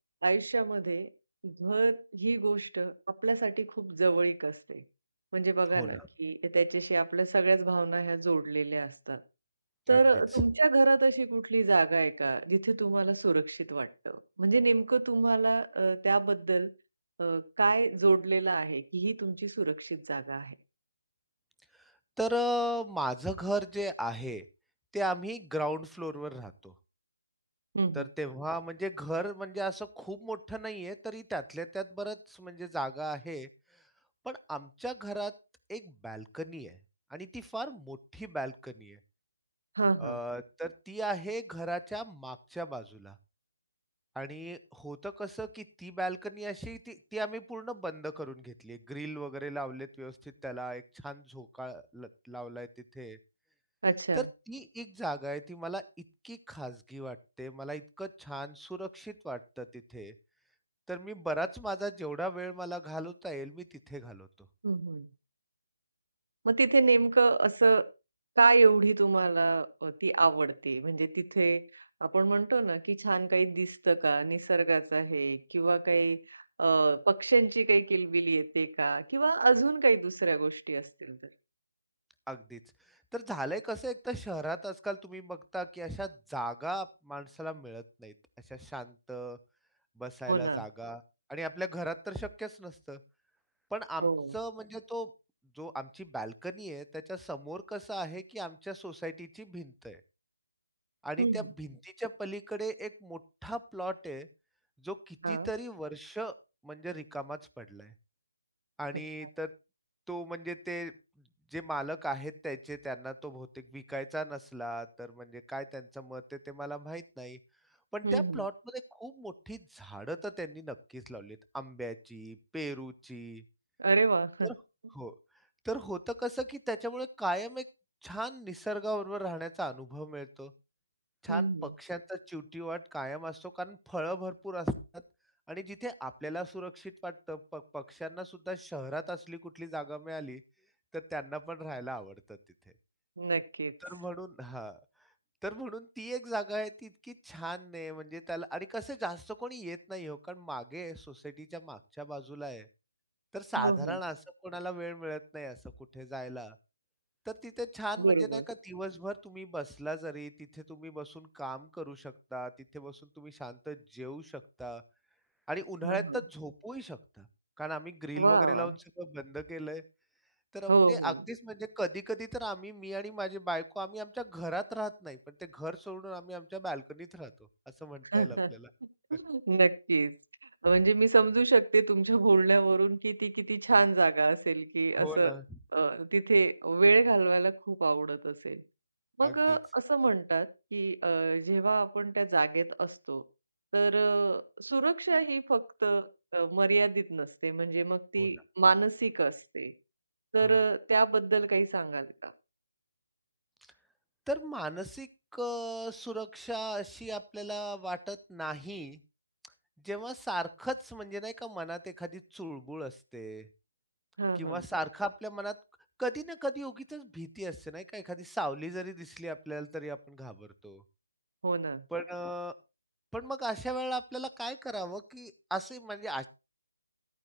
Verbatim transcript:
आयुष्यामध्ये घर ही गोष्ट आपल्यासाठी खूप जवळीक असते. म्हणजे बघा हो ना, ना. की त्याच्याशी आपल्या सगळ्याच भावना ह्या जोडलेल्या असतात. तर अ, अगदीच. तुमच्या घरात अशी कुठली जागा आहे का, जिथे तुम्हाला सुरक्षित वाटतं? म्हणजे नेमकं तुम्हाला अ, त्याबद्दल अ, काय जोडलेलं आहे, की ही तुमची सुरक्षित जागा आहे? तर अ, माझं घर जे आहे, ते आम्ही ग्राउंड फ्लोरवर राहतो. हं, तर हं. तेव्हा म्हणजे घर म्हणजे असं खूप मोठं नाहीये, तरी त्यातल्या त्यात बरंच म्हणजे जागा आहे. पण आमच्या घरात एक बाल्कनी आहे आणि ती फार मोठी बाल्कनी आहे. हां, हां. अ, तर ती आहे घराच्या मागच्या बाजूला आणि होतं कसं, की ती बाल्कनी अशी ती ती आम्ही पूर्ण बंद करून घेतली ग्रिल वगैरे लावलेत व्यवस्थित त्याला एक छान झोका ल लावलाय तिथे. अच्छा. तर ती एक जागा आहे, ती मला इतकी खाजगी वाटते. मला इतकं छान सुरक्षित वाटतं तिथे. तर मी बराच माझा जेवढा वेळ मला घालवता येईल, मी तिथे घालवतो. हं, हं. मग तिथे नेमकं असं काय एवढी तुम्हाला अ, ती आवडते? म्हणजे तिथे आपण म्हणतो ना, की छान काही दिसतं का? निसर्गाचं आहे किंवा काही अ, पक्ष्यांची काही किलबिल येते का? किंवा अजून काही दुसऱ्या गोष्टी असतील तर? अगदीच. तर झालंय कसं एक तर शहरात आजकाल तुम्ही बघता, की अशा जागा माणसाला मिळत नाहीत. अशा शांत हो बसायला ना. जागा आणि आपल्या घरात तर शक्यच नसतं. पण हो. आमचं म्हणजे तो जो आमची बाल्कनी आहे त्याच्या समोर कसं आहे, की आमच्या सोसायटीची भिंत आहे. आणि हं, त्या हं. भिंतीच्या पलीकडे एक मोठा प्लॉट आहे, जो हां. कितीतरी वर्ष म्हणजे रिकामाच पडलाय. आणि अच्छा. तर तो म्हणजे ते जे मालक आहेत त्याचे त्यांना तो बहुतेक विकायचा नसला, तर म्हणजे काय त्यांचं मत आहे ते मला माहीत नाही. पण हं, त्या हं. प्लॉटमध्ये खूप मोठी झाडं तर त्यांनी नक्कीच लावलीत. आंब्याची, पेरूची. अरे वाह! तर हो. तर होतं कसं, की त्याच्यामुळे कायम एक छान निसर्गाबरोबर राहण्याचा अनुभव मिळतो. हं, छान हं. पक्ष्यांचा चिवचिवाट कायम असतो, कारण फळं भरपूर असतात आणि जिथे आपल्याला सुरक्षित वाटतं, प पक्ष्यांना सुद्धा शहरात असली कुठली जागा मिळाली, तर त्यांना पण राहायला आवडतं तिथे. नक्कीच. तर म्हणून हां. तर म्हणून ती एक जागा आहे, ती इतकी छान आहे म्हणजे त्याला आणि कसं जास्त कोणी येत नाही हो, कारण मागे सोसायटीच्या मागच्या बाजूला आहे. तर हो, हो. साधारण असं कोणाला वेळ मिळत नाही असं कुठे जायला. तर तिथे छान म्हणजे नाही बरोबर. का दिवसभर तुम्ही बसला जरी, तिथे तुम्ही बसून काम करू शकता. तिथे बसून तुम्ही शांत जेवू शकता आणि हां, उन्हाळ्यात तर हां. झोपूही शकता. कारण आम्ही ग्रिल वाह, वगैरे वाह! लावून सगळं बंद केलंय. तर हो, म्हणजे हो. अगदीच म्हणजे कधी-कधी तर आम्ही, मी आणि माझी बायको आम्ही आमच्या घरात राहत नाही, पण ते घर सोडून आम्ही आमच्या बाल्कनीत राहतो, असं म्हणता येईल आपल्याला. नक्कीच. म्हणजे मी समजू शकते तुमच्या बोलण्यावरून, की ती किती छान जागा असेल, की हो असं ना. अ, तिथे वेळ घालवायला खूप आवडत असेल. मग अ, अगदीच. असं म्हणतात, की अ, जेव्हा आपण त्या जागेत असतो, तर अ, सुरक्षा ही फक्त अ, मर्यादित नसते, म्हणजे मग ती हो ना. मानसिक असते. तर हो. अ, त्याबद्दल काही सांगाल का? तर मानसिक अ, सुरक्षा अशी आपल्याला वाटत नाही, जेव्हा सारखंच म्हणजे नाही का मनात एखादी चुळबुळ असते हां, किंवा हां. सारखं आपल्या मनात कधी ना कधी उगीचच भीती असते नाही का, एखादी सावली जरी दिसली आपल्याला तरी आपण घाबरतो. हो ना. पण अ, पण मग अशा वेळेला आपल्याला काय करावं, की असे म्हणजे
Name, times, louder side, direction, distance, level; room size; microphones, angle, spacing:
voice 1, 0.2-1.1 1.4-2.9 3.2-4.8 5.3-9.2 9.9-16.7 17.2-20.5 27.7-28.1 39.8-40.2 53.8-54.2 64.6-65.1 66.4-67.8 68.4-81.2 90.3-90.6 94.0-94.3 101.2-101.5 105.2-105.5 118.0-118.4 123.8-124.5 131.3-131.7 143.2-143.7 153.6-154.0 158.0-158.4 165.8-166.2 168.2-168.7 170.7-171.2 178.1-178.5 179.1-180.1 180.6-185.3 185.7-188.6 189.2-190.5 190.7-193.2 193.7-199.7 200.3-202.3 214.2-214.6 221.4-221.8, right 3 dB, 70° right, 0.7 m, -26 dB
voice 2, 5.7-6.1 9.9-10.0 10.3-10.4 22.2-24.4 24.9-26.7 27.9-33.5 34.2-35.3 35.7-36.8 37.1-39.0 40.0-43.2 44.2-52.7 52.9-53.2 54.1-55.8 56.2-60.1 60.9-64.3 82.3-82.6 83.1-88.1 88.5-89.4 90.0-91.0 91.3-93.0 93.7-95.1 95.5-100.0 101.0-104.3 104.8-106.3 106.6-107.9 108.8-109.5 110.1-110.9 111.5-117.4 117.9-123.4 124.4-124.6 124.9-125.2 125.6-127.7 128.0-130.5 131.2-134.7 135.5-140.4 140.9-142.2 143.8-144.8 145.4-152.7 153.3-154.2 154.4-155.6 155.9-156.6 157.3-164.8 165.5-167.3 167.6-169.8 170.5-177.3 177.8-178.7 185.0-185.4 189.2-189.6 198.2-198.4 200.4-200.6 204.3-209.0 209.8-213.5 214.4-215.6 216.0-220.8 221.9-222.5 223.1-226.3, right 1 dB, ahead, 0.5 m, -38 dB
13.5 x 9.0 x 3.0 m
hypercardioid pair, 175°, 0 cm